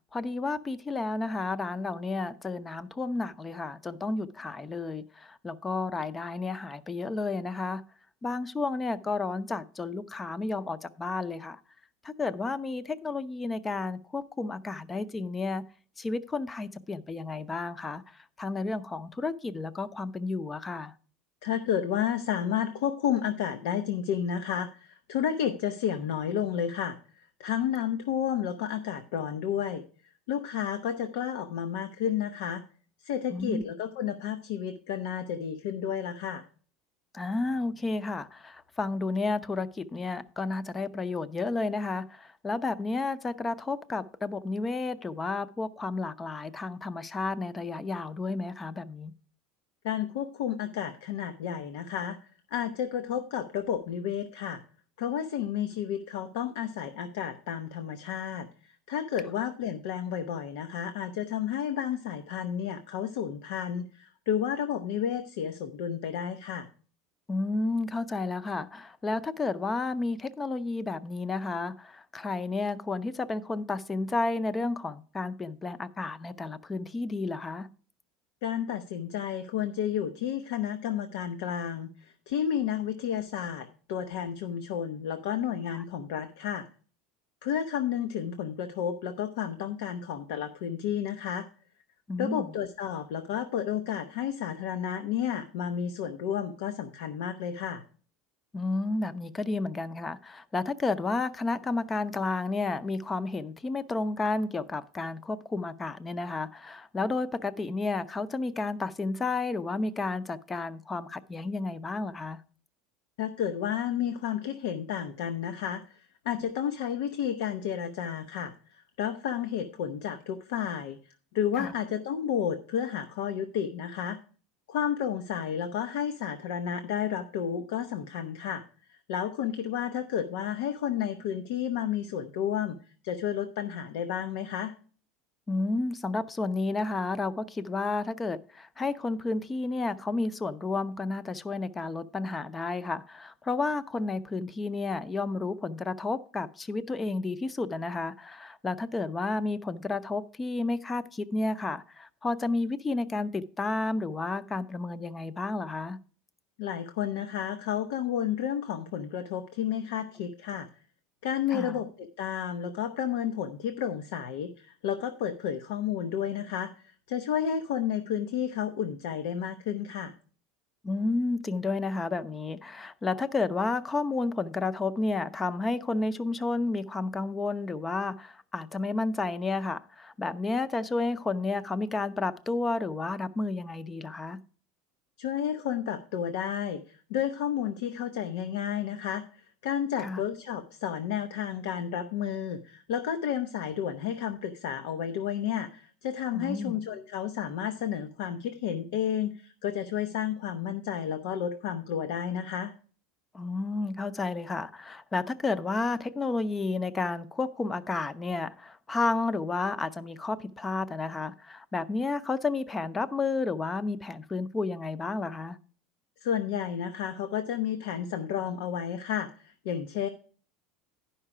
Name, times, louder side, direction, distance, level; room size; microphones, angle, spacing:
voice 1, 0.1-7.8 8.2-11.6 12.0-15.6 16.0-18.0 18.4-20.9 33.3-33.6 37.1-49.1 67.3-77.7 85.8-85.9 92.1-92.5 98.5-112.4 121.6-121.8 135.5-156.0 161.5-161.8 170.8-184.4 190.0-190.2 196.3-196.8 203.3-215.6, left 3 dB, 15° left, 0.5 m, -31 dB
voice 2, 21.4-27.0 27.4-29.8 30.3-32.6 33.0-36.4 49.8-52.2 52.5-54.6 55.0-66.7 78.4-86.6 87.4-91.5 92.2-97.8 113.2-121.0 121.3-124.2 124.7-128.6 128.9-132.8 133.0-134.7 156.6-160.7 161.2-166.7 167.1-170.1 185.2-186.8 187.1-202.7 216.2-220.1, left 9 dB, 85° left, 0.7 m, -31 dB
11.0 x 5.6 x 4.8 m
cardioid pair, 155°, 0 cm